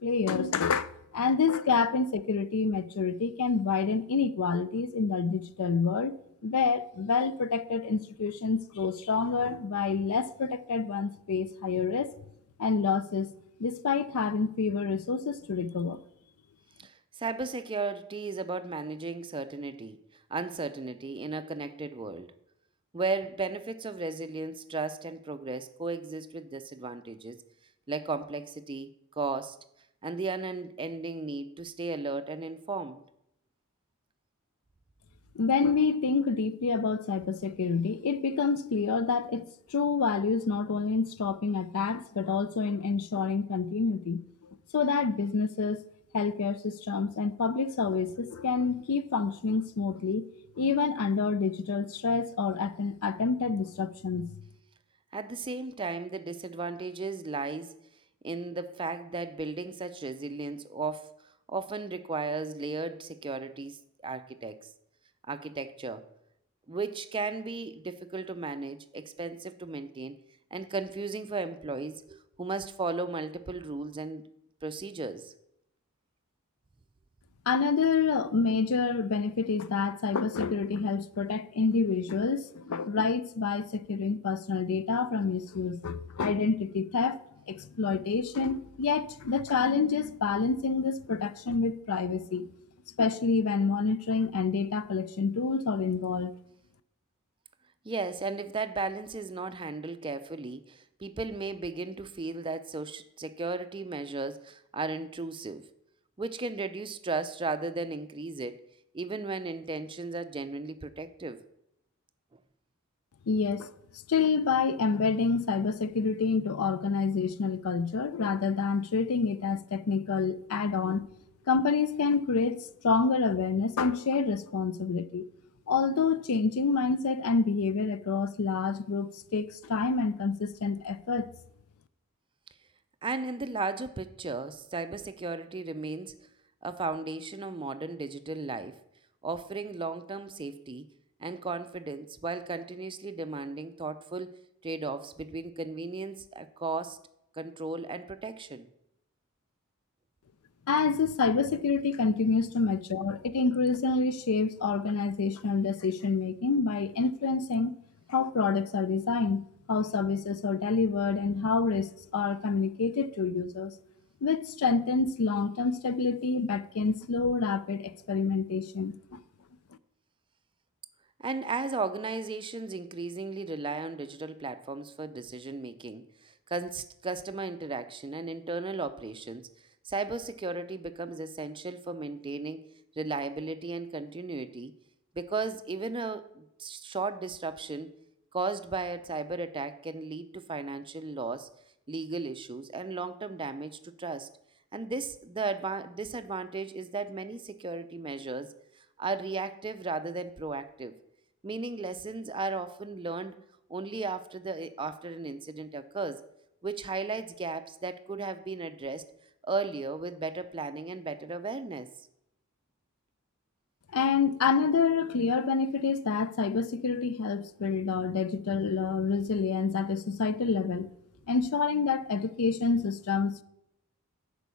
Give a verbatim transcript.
players. And this gap in security maturity can widen inequalities in the digital world, where well protected institutions grow stronger while less protected ones face higher risk and losses despite having fewer resources to recover. Cybersecurity is about managing certainty, uncertainty in a connected world, where benefits of resilience, trust, and progress coexist with disadvantages like complexity, cost, and the unending need to stay alert and informed. When we think deeply about cybersecurity, it becomes clear that its true value is not only in stopping attacks but also in ensuring continuity so that businesses, healthcare systems, and public services can keep functioning smoothly even under digital stress or atten- attempted disruptions. At the same time, the disadvantages lies in the fact that building such resilience of, often requires layered security architects, architecture, which can be difficult to manage, expensive to maintain, and confusing for employees who must follow multiple rules and procedures. Another uh, major benefit is that cybersecurity helps protect individuals' rights by securing personal data from misuse, identity theft, exploitation. Yet, the challenge is balancing this protection with privacy, especially when monitoring and data collection tools are involved. Yes, and if that balance is not handled carefully, people may begin to feel that social security measures are intrusive, which can reduce trust rather than increase it, even when intentions are genuinely protective. Yes, still by embedding cybersecurity into organizational culture rather than treating it as technical add-on, companies can create stronger awareness and shared responsibility. Although changing mindset and behavior across large groups takes time and consistent efforts. And in the larger picture, cybersecurity remains a foundation of modern digital life, offering long term safety and confidence while continuously demanding thoughtful trade offs between convenience, cost, control, and protection. As cybersecurity continues to mature, it increasingly shapes organizational decision making by influencing how products are designed, how services are delivered, and how risks are communicated to users, which strengthens long term stability but can slow rapid experimentation. And as organizations increasingly rely on digital platforms for decision making, cus- customer interaction, and internal operations, cybersecurity becomes essential for maintaining reliability and continuity because even a short disruption caused by a cyber attack can lead to financial loss, legal issues, and long term damage to trust. And this the adva- disadvantage is that many security measures are reactive rather than proactive, meaning lessons are often learned only after the after an incident occurs, which highlights gaps that could have been addressed earlier with better planning and better awareness. And another clear benefit is that cybersecurity helps build uh, digital uh, resilience at a societal level, ensuring that education systems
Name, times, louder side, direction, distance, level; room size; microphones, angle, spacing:
voice 1, 0.0-6.1 6.4-12.1 12.6-13.3 13.6-16.0 35.4-44.2 44.7-45.8 46.1-50.3 50.6-54.3 77.5-87.2 87.5-92.5 93.0-96.3 113.3-113.7 114.1-121.0 121.5-125.3 125.7-131.3 150.7-157.8 158.1-159.4 159.7-163.7 164.2-169.2 213.9-220.9 221.3-223.4, left 5 dB, 85° left, 0.5 m, -28 dB
voice 2, 16.8-22.3 22.9-27.4 27.9-29.6 30.0-33.0 55.1-57.7 58.2-61.1 61.5-64.7 65.3-66.1 66.7-70.2 70.5-74.2 74.6-75.3 97.8-105.6 106.2-108.6 108.9-111.4 133.0-136.1 136.6-138.8 139.2-140.9 141.2-144.3 144.6-147.0 147.4-148.7 171.2-179.5 179.8-182.6 183.0-184.7 185.2-187.9 188.3-191.5 191.9-194.3 194.7-198.5 199.0-200.9 201.4-203.4 203.7-206.2 206.6-209.0 209.4-211.9, right 3 dB, 25° right, 0.4 m, -35 dB
10.5 x 4.7 x 6.9 m
head